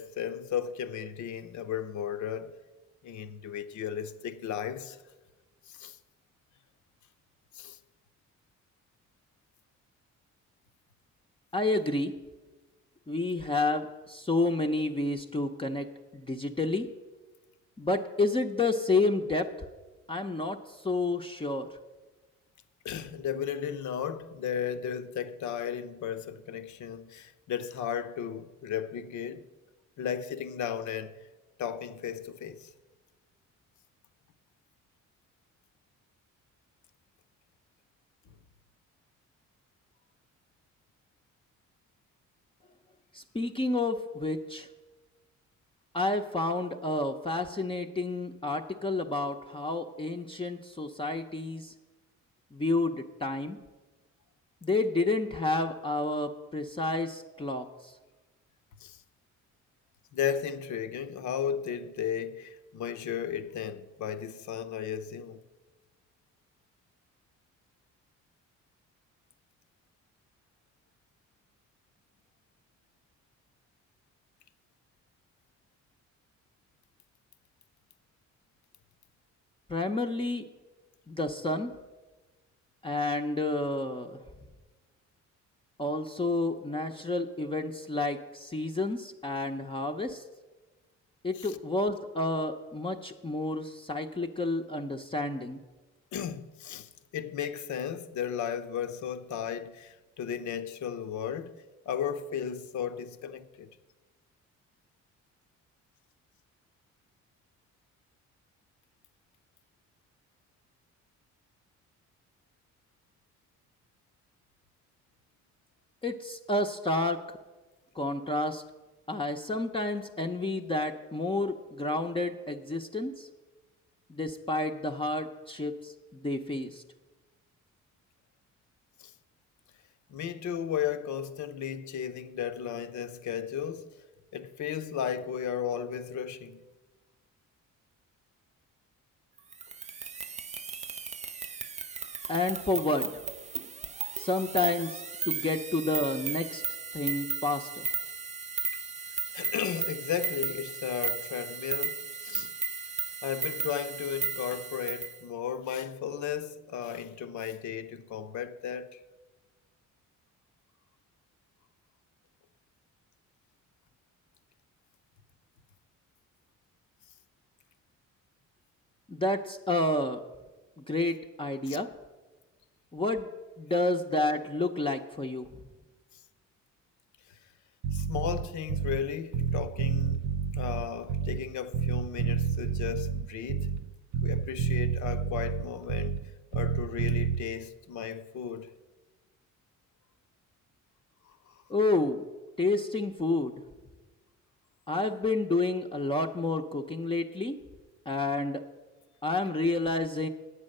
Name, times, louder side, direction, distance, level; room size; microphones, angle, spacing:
voice 1, 0.0-2.5 3.0-5.0 5.7-6.0 7.5-7.8 22.8-29.5 30.0-31.2 31.6-32.7 58.8-59.0 60.1-65.4 91.4-91.6 96.1-101.5 101.9-103.7 129.0-129.1 130.1-133.9 134.3-136.6 149.3-152.5 153.2-159.0 171.7-171.8 177.3-177.4 177.9-180.2 180.5-183.7 184.2-186.2 186.5-188.7 191.3-191.5, left 8 dB, 75° left, 0.8 m, -35 dB
voice 2, 11.5-12.2 13.1-15.9 16.1-16.9 17.8-19.5 20.1-21.8 43.1-44.7 45.9-51.7 52.5-53.6 54.6-58.0 79.7-80.4 81.1-81.7 82.8-84.2 85.8-90.2 91.2-95.6 116.0-117.4 117.9-118.6 119.1-123.3 124.1-126.8 142.3-143.1 144.1-146.6 146.9-147.9 169.1-170.2 170.8-171.9 172.9-173.3 173.6-175.5 191.7-192.2 192.6-193.6 194.9-197.6 198.1-198.6 199.2-200.3, left 2 dB, 20° left, 0.6 m, -30 dB
sound 1, 139.5-155.2, right 5 dB, 25° right, 0.5 m, -35 dB
Bass guitar, 177.8-179.1 179.3-181.5 181.7-183.9 184.1-186.3 186.5-187.4, right 7 dB, 70° right, 0.5 m, -29 dB
9.8 x 8.3 x 6.5 m
cardioid pair, 90°, 30 cm